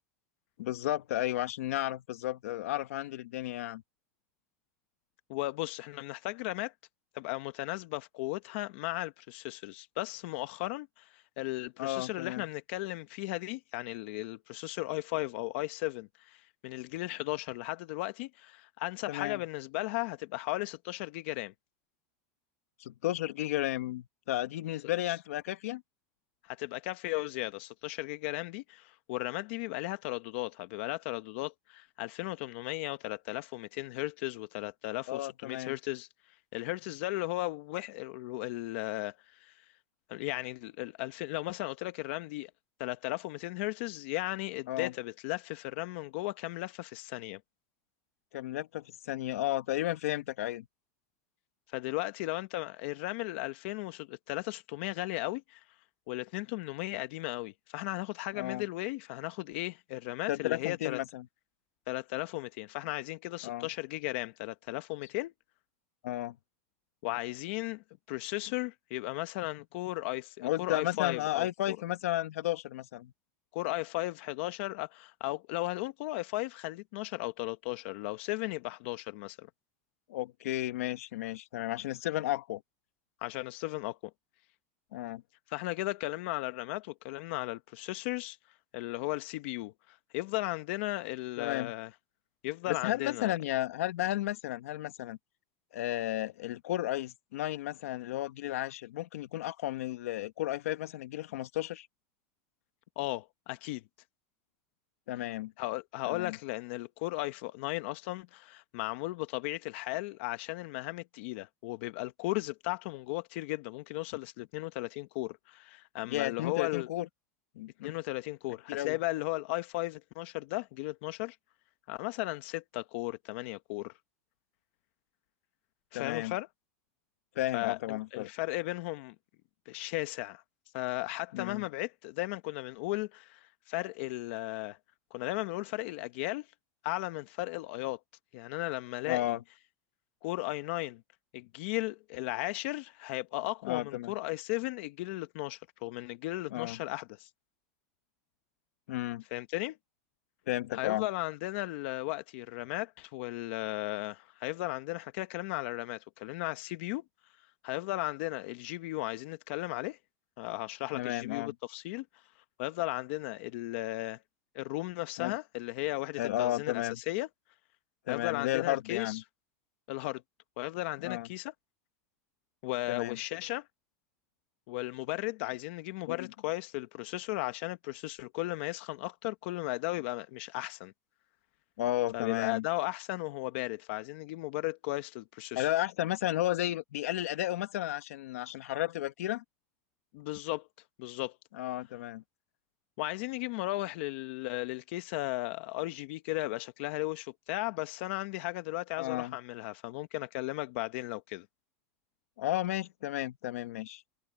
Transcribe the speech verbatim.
بالظبط ايوه، عشان نعرف بالظبط اعرف عندي الدنيا يعني. وبص احنا بنحتاج رامات تبقى متناسبة في قوتها مع البروسيسورز. بس مؤخرا اه البروسيسور اللي احنا تمام. بنتكلم فيها دي، يعني ال- البروسيسور اي خمسة او اي سبعة من الجيل ال حداشر لحد دلوقتي، انسب حاجة تمام. بالنسبة لها هتبقى حوالي ستاشر جيجا رام. ستاشر جيجا رام، فدي بالنسبه لي يعني تبقى كافيه. هتبقى كافية وزيادة. ستاشر جيجا رام دي، والرامات دي بيبقى لها ترددات، بيبقى لها ترددات ألفين وتمنمية و3200 هرتز اه و3600 تمام. هرتز. الهرتز ده اللي هو وح... ال... ال... يعني ال ال- ألفين، لو مثلا قلت لك الرام دي تلاتة آلاف ومئتين هرتز، يعني اه الداتا بتلف في الرام من جوه كام لفة في الثانية. كام لفه في الثانيه، اه تقريبا فهمتك ايوه. فدلوقتي لو انت الرام ال ألفين وست... ال تلاتة آلاف وستمية غالية قوي، وال اتنين آلاف وتمنمية قديمة قوي، فاحنا هناخد حاجة اه ميدل واي. فهناخد ايه؟ الرامات اللي هي تلاتة آلاف ومئتين مثلا. تلاتة آلاف ومئتين. فاحنا عايزين كده اه ستاشر جيجا رام تلاتة آلاف ومئتين. اه وعايزين بروسيسور يبقى مثلا كور اي قلت كور اي مثلا خمسة آه، او اي خمسة كور مثلا حداشر مثلا. كور اي خمسة حداشر. او لو هنقول كور اي خمسة خليه اتناشر او تلتاشر، لو سبعة يبقى حداشر مثلا. اوكي ماشي ماشي تمام، عشان السفن اقوى. عشان ال سبعة اقوى. اه فاحنا كده اتكلمنا على الرامات واتكلمنا على البروسيسورز اللي هو السي بي يو. هيفضل عندنا ال تمام. يفضل بس هل مثلا عندنا يا هل هل مثلا هل مثلا آه الكور اي تسعة مثلا اللي هو الجيل العاشر ممكن يكون اقوى من الكور اي خمسة مثلا الجيل ال خمستاشر؟ اه اكيد. تمام. هقول هقول تمام. لك لان الكور اي تسعة اصلا معمول بطبيعة الحال عشان المهام التقيلة، وبيبقى الكورز بتاعته من جوه كتير جدا، ممكن يوصل ل اتنين وتلاتين كور. اما يا اللي هو اتنين وتلاتين ال كور؟ اتنين وتلاتين ده كور كتير هتلاقي قوي. بقى اللي هو الاي خمسة اتناشر ده جيل اتناشر، آه، مثلا ستة كور تمانية كور. فاهم تمام. الفرق؟ فاهم اه طبعا الفرق. فالفرق بينهم شاسع. فحتى مهما مم. بعدت دايما كنا بنقول فرق ال كنا دايما بنقول فرق الأجيال أعلى من فرق الآيات. يعني أنا لما ألاقي اه كور اي تسعة الجيل العاشر هيبقى أقوى اه من تمام. كور اي سبعة الجيل ال اتناشر، رغم إن الجيل ال اه اتناشر أحدث. امم فهمتني؟ فهمتك اه. هيفضل عندنا دلوقتي الرامات وال هيفضل عندنا، احنا كده اتكلمنا على الرامات واتكلمنا على السي بي يو. هيفضل عندنا الجي بي يو عايزين نتكلم عليه. ه- هشرح لك الجي تمام بي يو اه. بالتفصيل. ويفضل عندنا ال- الروم هل نفسها اللي هي وحدة هل اه التخزين تمام. الأساسية. هيفضل تمام اللي هي عندنا الهارد يعني. الكيس، الهارد. ويفضل عندنا اه الكيسة و- تمام. والشاشة والمبرد. عايزين نجيب مبرد كويس للبروسيسور، عشان البروسيسور كل ما يسخن أكتر كل ما أداؤه يبقى مش أحسن. اه فبيبقى تمام. أداؤه أحسن وهو بارد، فعايزين نجيب مبرد كويس للبروسيسور. اداء احسن مثلا اللي هو زي بيقلل اداؤه مثلا عشان عشان الحراره بتبقى كتيره. بالظبط بالظبط. اه تمام. وعايزين نجيب مراوح لل... للكيسة ار جي بي كده يبقى شكلها روش وبتاع. بس انا عندي حاجة دلوقتي عايز اروح اه اعملها، فممكن اكلمك بعدين لو كده. اه ماشي تمام تمام ماشي.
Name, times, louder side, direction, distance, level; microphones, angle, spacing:
voice 1, 0.6-3.8 11.8-12.4 19.1-19.4 22.8-25.8 35.1-35.8 44.7-44.9 48.3-50.7 58.3-58.6 60.3-61.3 63.4-63.7 66.0-66.3 70.4-73.1 80.1-82.6 84.9-85.2 91.4-91.7 92.7-95.2 95.7-101.9 105.1-105.5 106.1-106.4 116.1-117.1 117.5-118.0 118.7-119.0 125.9-126.3 127.3-128.3 131.3-131.6 139.1-139.4 143.6-144.1 146.5-146.8 148.9-149.2 150.5-151.1 160.9-161.5 165.2-165.3 166.2-167.0 168.1-169.2 171.0-171.3 172.9-173.2 176.1-176.3 181.8-182.6 185.5-189.4 191.6-192.2 199.0-199.4 202.4-204.0, left 14 dB, 85° left, 1.4 m, -33 dB
voice 2, 5.3-6.7 7.1-21.5 26.4-36.1 36.5-39.6 40.1-42.5 42.8-47.4 51.7-55.6 56.1-61.0 61.9-65.3 67.0-71.8 73.5-79.5 83.2-84.0 85.5-88.4 88.7-91.9 92.4-93.3 103.0-103.8 105.6-116.9 117.8-121.4 121.9-123.9 125.9-126.5 127.5-129.1 129.7-130.4 130.7-134.8 135.1-136.5 136.8-138.0 138.3-139.4 140.2-141.0 141.3-147.3 149.3-149.8 150.7-157.0 157.6-160.0 160.4-162.0 162.6-164.2 164.5-167.3 168.1-169.2 169.9-170.2 170.6-171.5 172.6-173.7 174.7-180.9 182.1-185.7 190.1-190.7 191.0-191.4 193.0-201.5, left 20 dB, 55° left, 0.9 m, -36 dB
supercardioid pair, 165°, 8 cm